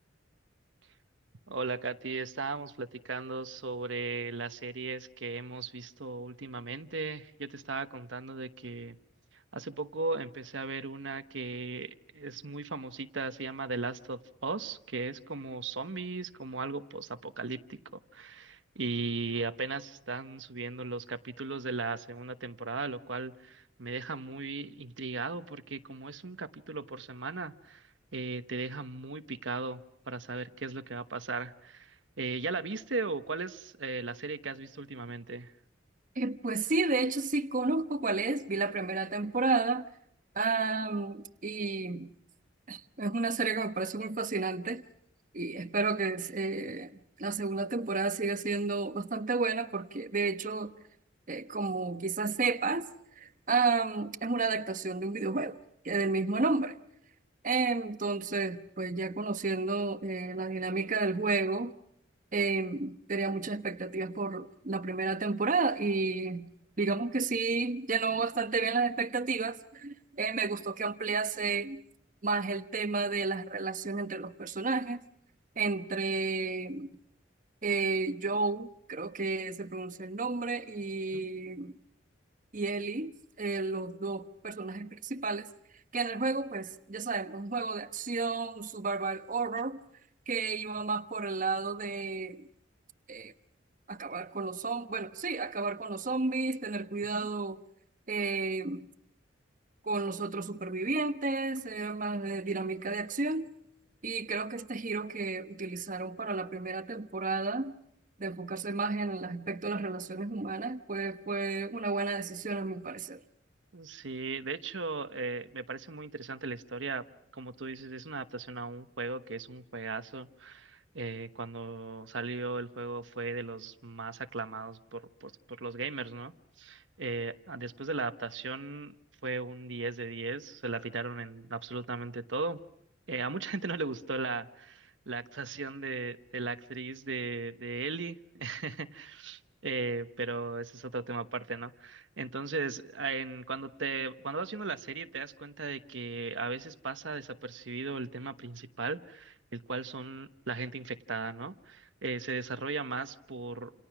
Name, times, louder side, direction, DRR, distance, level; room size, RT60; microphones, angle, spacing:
voice 1, 1.5-9.0 9.3-35.5 81.1-81.3 113.7-117.0 117.3-129.0 129.2-132.6 133.1-153.7, right 3 dB, 85° right, 10 dB, 1.2 m, -37 dB
voice 2, 36.2-39.9 40.3-42.1 42.7-44.8 45.3-46.9 47.2-50.7 51.3-52.9 53.2-55.6 55.8-56.8 57.4-61.7 62.3-66.5 66.8-71.8 72.2-75.0 75.6-77.0 77.6-81.7 82.5-85.5 85.9-89.8 90.3-92.5 93.1-93.3 93.9-97.6 98.1-98.9 99.8-103.5 104.0-107.7 108.2-113.2, right 3 dB, 45° right, 10 dB, 1.1 m, -32 dB
28.5 x 28.0 x 6.1 m, 0.74 s
head